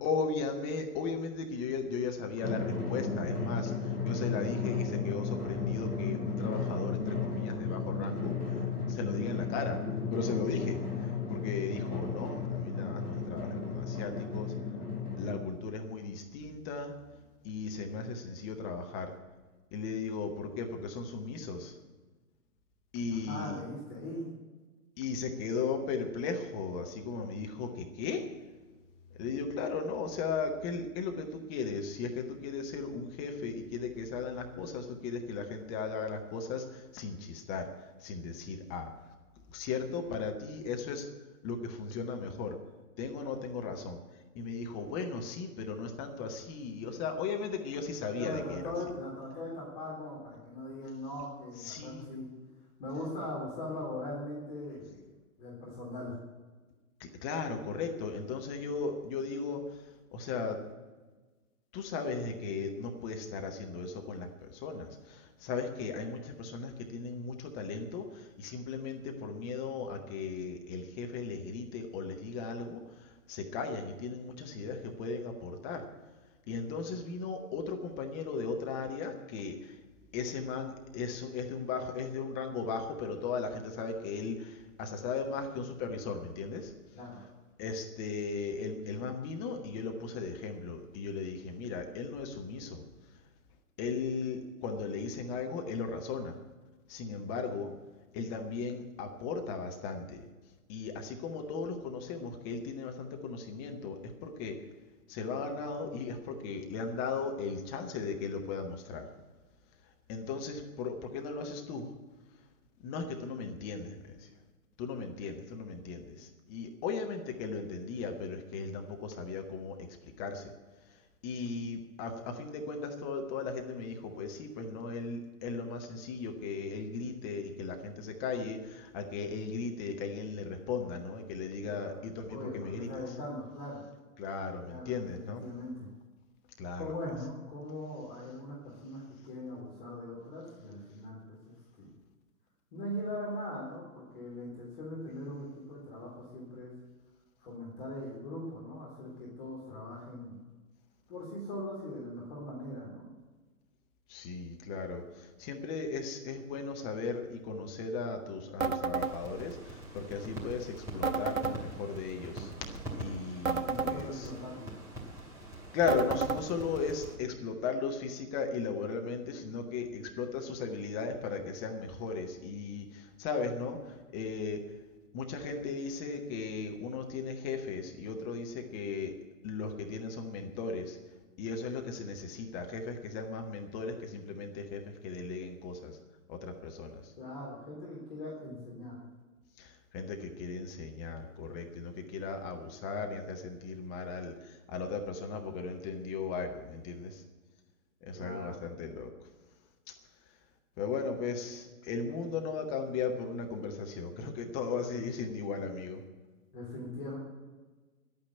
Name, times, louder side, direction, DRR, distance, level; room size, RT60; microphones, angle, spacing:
voice 1, 0.0-9.8 10.1-14.5 15.2-16.9 17.4-19.1 19.7-21.7 22.9-23.6 25.0-28.3 29.1-37.7 38.0-38.9 39.5-41.1 41.4-42.6 43.0-44.0 44.3-48.6 51.6-52.1 57.0-60.6 61.7-75.9 76.5-79.8 80.1-86.7 87.6-92.8 93.8-96.4 96.9-97.7 98.1-100.3 100.7-104.6 105.1-109.1 110.1-111.9 112.8-114.3 114.8-120.5 120.9-132.9 134.2-135.4 136.6-136.9 154.1-162.5 163.0-164.3 165.7-174.6 175.1-179.1 179.4-181.0 181.4-186.0 186.3-187.1 189.6-197.2 198.0-199.1 200.8-206.0, left 5 dB, 15° left, 4 dB, 0.7 m, -37 dB
Drum, 2.4-15.4, left 5 dB, 85° left, 2.6 m, -34 dB
voice 2, 23.3-24.3 48.2-52.3 52.8-55.0 55.4-56.2 87.0-87.2 131.6-131.9 132.3-133.8 134.6-135.9 136.8-142.0 142.7-146.7 147.4-150.4 151.1-153.1 163.6-164.7 187.2-189.0 198.1-198.6 206.5-207.2, left 1 dB, 40° left, -3 dB, 3.7 m, -40 dB
sound 1, 158.6-159.1 161.0-161.6 163.4-164.0 165.9-166.4, right 4 dB, 60° right, 1.2 m, -31 dB
sound 2, 159.0-167.2, right 1 dB, 5° right, 2.5 m, -44 dB
11.5 x 8.8 x 9.6 m, 1.3 s
figure-of-eight pair, 125°, 45 cm